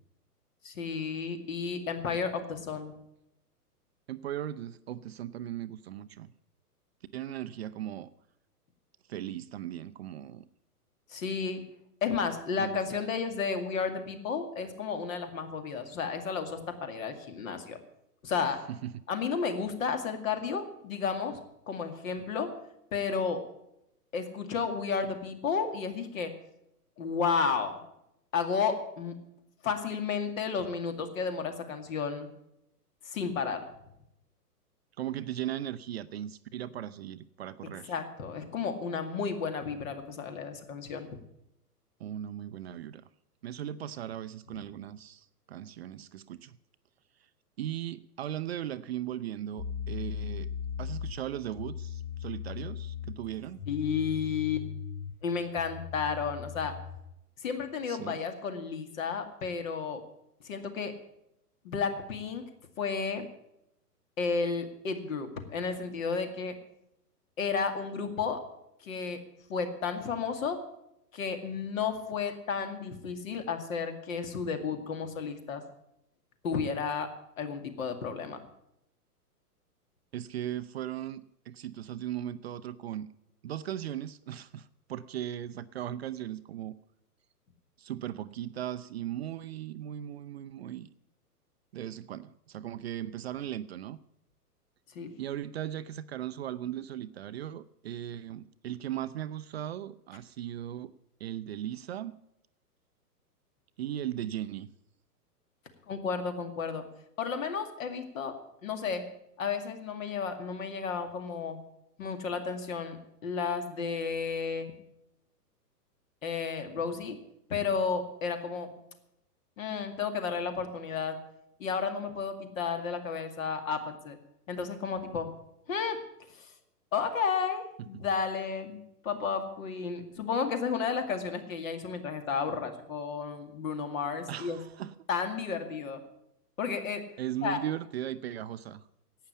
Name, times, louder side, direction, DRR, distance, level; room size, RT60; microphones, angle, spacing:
voice 1, 0.6-2.9 11.1-11.6 12.0-17.8 18.2-18.6 19.1-22.6 22.9-23.4 24.1-26.3 27.0-27.8 28.3-29.2 29.6-32.3 33.0-33.7 37.9-41.1 53.7-54.7 55.2-56.7 57.4-60.0 60.4-61.0 61.6-62.5 62.8-63.3 64.2-66.6 67.4-68.4 68.8-70.6 71.1-75.6 76.4-78.4 94.9-95.2 105.9-106.8 107.2-109.1 109.4-111.6 112.0-113.0 113.2-114.7 116.2-117.2 117.5-118.7 119.6-121.2 121.6-124.2 124.5-125.3 125.7-126.0 126.3-126.5 126.9-134.6 135.1-136.0 136.6-137.1 137.4-137.6, left 5 dB, 55° left, 8 dB, 2.3 m, -32 dB
voice 2, 4.1-6.3 7.1-8.1 9.1-10.5 12.6-12.8 18.7-19.0 35.0-37.9 42.0-43.1 43.4-46.6 47.6-50.5 50.8-53.6 57.9-58.2 80.1-83.1 83.4-86.7 87.8-90.9 91.7-94.0 95.2-100.9 101.2-102.1 103.8-104.7 134.3-135.1 137.2-138.8, right 11 dB, 40° right, 13 dB, 0.5 m, -38 dB
sound 1, 49.1-49.2 49.6-57.1, left 7 dB, 5° left, 0.5 m, -39 dB
11.5 x 8.7 x 9.9 m, 0.82 s
figure-of-eight pair, 115°, 47 cm